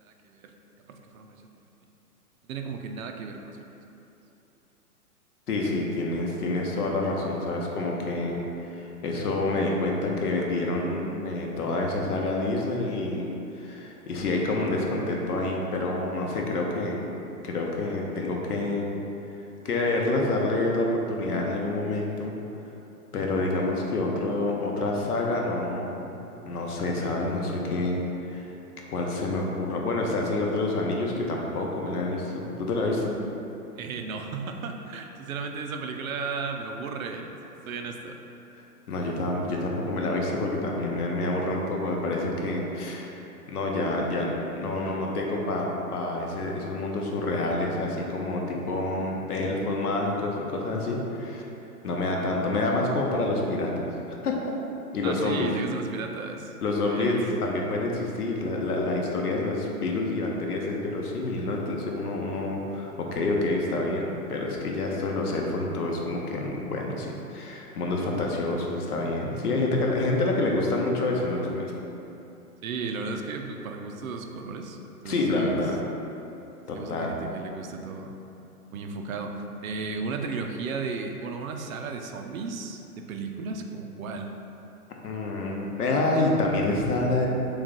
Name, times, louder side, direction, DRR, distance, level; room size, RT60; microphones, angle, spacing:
voice 1, 0.0-0.5 0.9-1.4 2.5-3.8 33.8-37.3 37.7-38.2 55.0-56.5 56.8-57.4 72.6-75.6 76.7-78.2 78.7-79.3 79.6-84.3, right 4 dB, 65° right, 4 dB, 0.5 m, -35 dB
voice 2, 5.5-8.4 8.7-17.0 17.4-19.0 19.6-22.3 23.1-26.2 26.4-28.5 28.8-33.1 38.9-43.1 43.5-51.4 51.8-54.5 54.9-55.5 56.6-71.7 75.0-75.8 76.7-77.2 85.0-87.3, left 2 dB, 75° left, 0 dB, 0.8 m, -28 dB
3.4 x 3.1 x 3.8 m, 2.9 s
hypercardioid pair, 125°, 46 cm